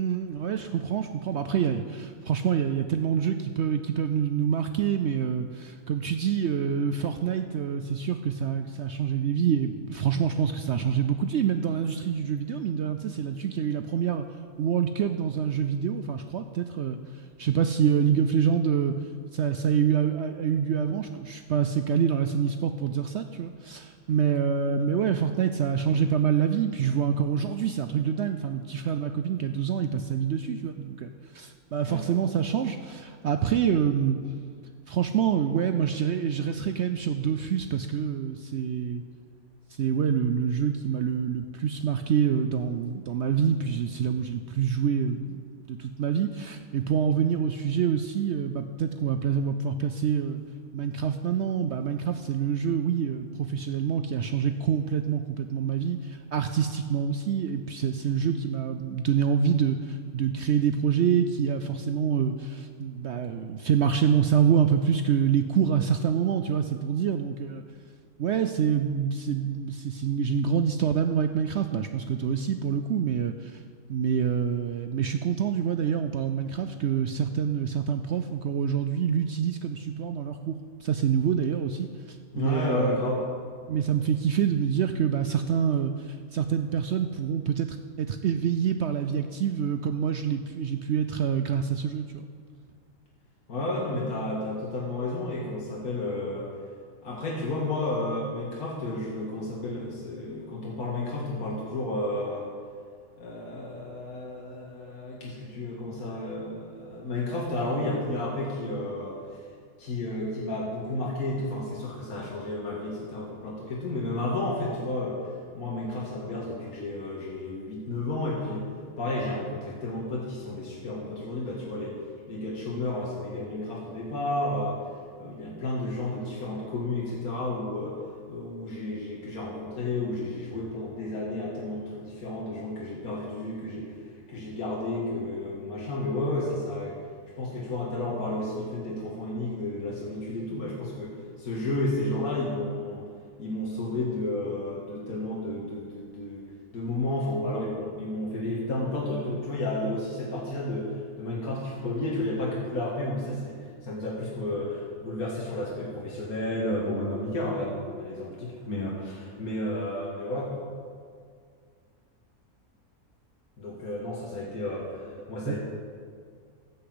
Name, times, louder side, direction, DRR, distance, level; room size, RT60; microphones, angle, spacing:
voice 1, 0.0-14.3 14.6-17.0 17.4-19.0 19.3-34.2 34.9-39.0 39.7-45.4 45.7-50.4 50.7-67.6 68.2-73.6 73.9-80.6 80.8-83.0 83.7-92.2 165.5-165.6, right 7 dB, 70° right, 8 dB, 0.7 m, -26 dB
voice 2, 82.3-83.3 93.5-96.5 97.0-102.5 103.1-109.2 109.8-115.2 115.5-118.7 119.0-122.0 122.3-124.8 125.2-128.0 128.3-133.9 134.3-137.0 137.4-143.1 143.4-146.4 146.7-160.6 163.6-165.6, left 1 dB, 70° left, -5 dB, 2.3 m, -32 dB
13.5 x 6.8 x 7.8 m, 2.1 s
omnidirectional pair, 1.6 m